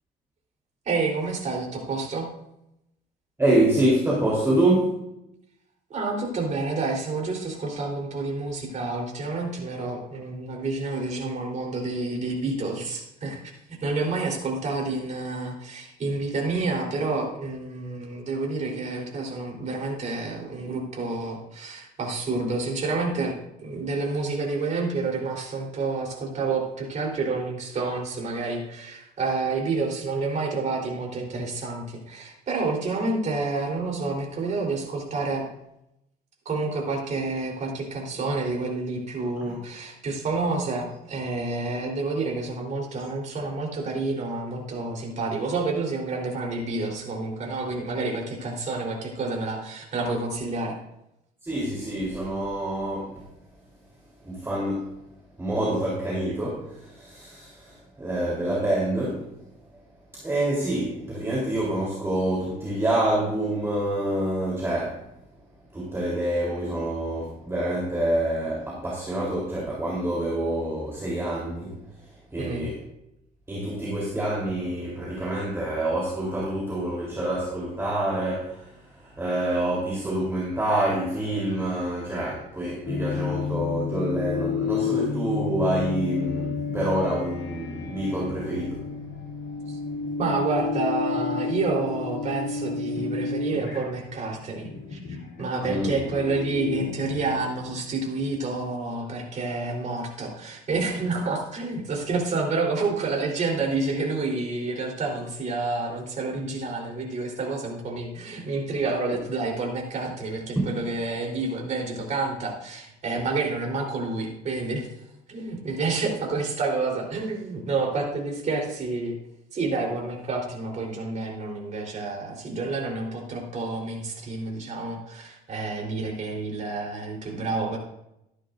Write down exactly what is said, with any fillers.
Ehi, come stai? Tutto a posto? Ehi, sì, tutto a posto tu? Ah, tutto bene, dai, stavo giusto ascoltando un po' di musica. Ultimamente mi ero mm, avvicinato, diciamo, al mondo dei, dei Beatles. Non li ho mai ascoltati in, eh, in vita mia, però mm, devo dire che in realtà sono veramente un gruppo assurdo. Sinceramente, mm, delle musiche di quei tempi ero rimasto un po', ascoltavo più che altro i Rolling Stones, magari. Eh, i Beatles non li ho mai trovati molto interessanti. Però ultimamente, non lo so, mi è capitato di ascoltare comunque qualche, qualche canzone di quelle lì più, più famose e devo dire che sono molto, hanno un suono molto carino e molto simpatico. So che tu sei un grande fan dei Beatles comunque, no? Quindi magari qualche canzone, qualche cosa me la, me la puoi consigliare. Sì, sì, sì, sono un fan molto accanito eh, della band. E sì, praticamente io conosco tutti gli album, eh, cioè tutte le demo, mi sono veramente appassionato, cioè da quando avevo sei anni. Mhm. E in tutti questi anni praticamente ho ascoltato tutto quello che c'era da ascoltare, eh, ho visto documentari, film, cioè poi mi piace molto John Lennon. Non so se tu hai mh, per ora un Beatle preferito. Ma guarda, io penso di preferire Paul McCartney. Ma perché è Mm. quello lì che in teoria hanno sostituito perché è morto. E no, sto scherzando, però comunque la leggenda dice che lui in realtà non sia, non sia l'originale, quindi questa cosa un po' mi, mi intriga, però ho detto dai, Paul McCartney perché è quello che è vivo, è vegeto, canta, e magari non è manco lui, quindi mi piaceva questa cosa. No, a parte gli scherzi, sì dai, Paul McCartney, ma poi John Lennon invece, sì, John Lennon è un po' troppo mainstream, diciamo, eh, dire che è il, il più bravo.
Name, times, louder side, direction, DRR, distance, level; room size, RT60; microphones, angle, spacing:
voice 1, 0.9-2.3 5.9-13.4 13.7-35.4 36.5-50.8 72.4-72.7 89.7-89.8 90.2-114.9 115.3-119.1 119.5-127.8, right 3 dB, 45° right, -1 dB, 3.9 m, -29 dB
voice 2, 3.4-5.0 51.4-53.2 54.2-55.0 55.4-59.3 60.1-65.0 65.7-72.8 73.5-88.9 95.6-96.0, right 1 dB, 15° right, -6 dB, 3.7 m, -27 dB
sound 1, 82.8-98.0, left 5 dB, 85° left, 2.8 m, -31 dB
14.0 x 11.0 x 2.6 m, 0.83 s
cardioid pair, 110°, 17 cm